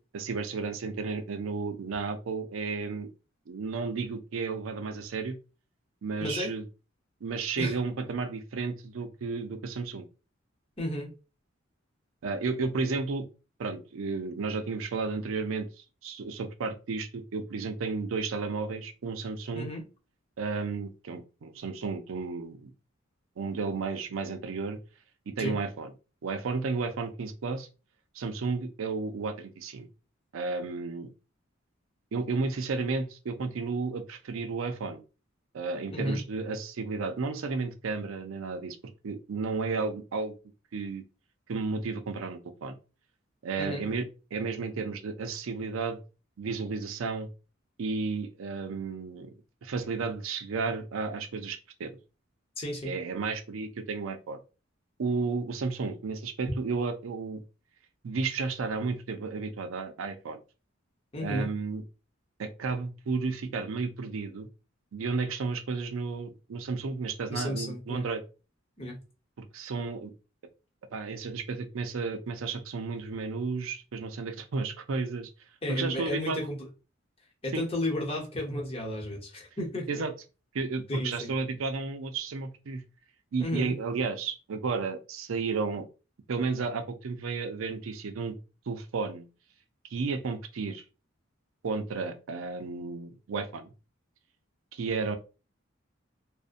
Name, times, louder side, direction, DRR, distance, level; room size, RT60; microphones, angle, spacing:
voice 1, 0.1-3.1 3.5-5.4 6.0-6.7 7.2-10.0 12.2-13.3 13.6-19.7 20.4-22.7 23.4-24.8 25.3-25.9 26.2-27.7 28.1-29.9 30.3-31.1 32.1-35.0 35.5-38.8 39.0-40.3 40.7-41.0 41.5-42.8 43.4-44.0 44.3-46.0 46.4-47.3 47.8-49.3 49.6-51.9 52.8-54.4 55.0-57.4 58.0-60.4 61.2-61.8 62.4-64.5 64.9-68.2 69.4-70.1 70.9-75.3 75.7-76.5 77.5-77.6 79.9-80.1 80.5-82.8 83.3-85.9 86.3-88.4 88.7-89.2 89.9-90.8 91.6-93.7 94.7-95.2, right 4 dB, 85° right, 8 dB, 0.5 m, -33 dB
voice 2, 6.2-6.5 7.6-7.7 10.8-11.1 19.5-19.9 25.4-25.6 35.9-36.2 43.6-43.8 52.6-52.9 61.1-61.5 67.3-68.1 68.8-69.0 75.6-76.6 77.4-80.0 80.9-81.3 83.4-83.7, left 1 dB, 30° left, 0 dB, 0.8 m, -33 dB
2.6 x 2.0 x 2.5 m, 0.32 s
head